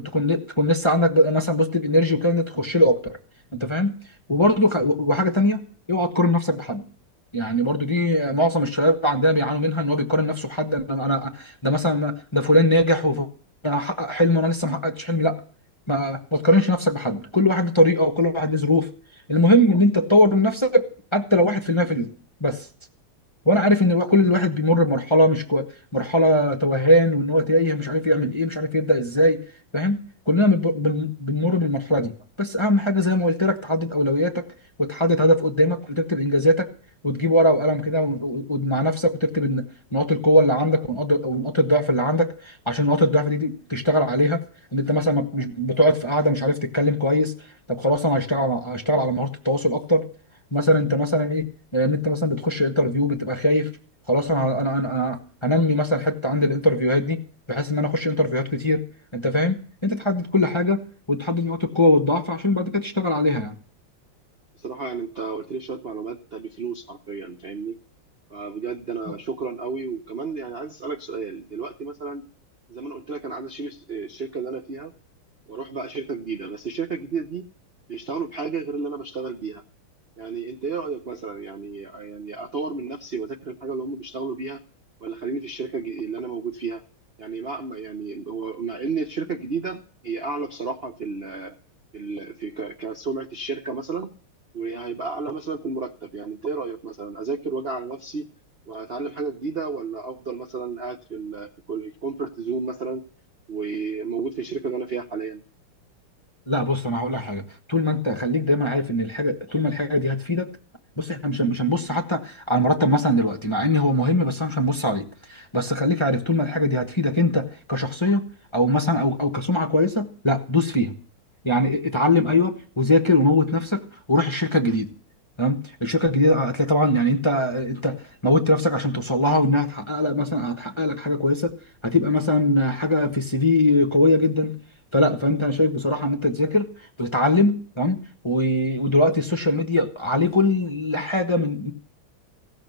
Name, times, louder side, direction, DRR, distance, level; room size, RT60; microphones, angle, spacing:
voice 1, 0.0-3.2 3.5-3.9 4.3-5.6 5.9-6.8 7.3-13.3 13.6-15.4 15.9-18.9 19.3-20.9 21.1-22.1 22.4-22.7 23.4-25.6 25.9-29.4 29.7-30.0 30.3-32.1 32.4-34.4 34.8-36.7 37.0-39.6 39.9-44.4 44.7-47.3 47.7-50.0 50.5-53.7 54.1-57.2 57.5-58.8 59.1-60.8 61.1-63.5 106.5-107.4 107.7-110.5 111.0-118.3 118.5-120.9 121.4-123.8 124.1-124.9 125.4-128.0 128.2-131.5 131.8-134.6 134.9-136.7 137.0-138.0 138.2-141.7, left 1 dB, 15° left, 4 dB, 1.0 m, -21 dB
voice 2, 64.5-67.8 68.3-72.2 72.7-74.9 75.5-77.5 77.9-79.6 80.2-84.6 85.0-86.8 87.2-91.6 91.9-94.1 94.5-98.3 98.7-103.0 103.5-105.4, right 4 dB, 50° right, 6 dB, 0.7 m, -32 dB
16.5 x 6.6 x 8.0 m, 0.42 s
omnidirectional pair, 2.4 m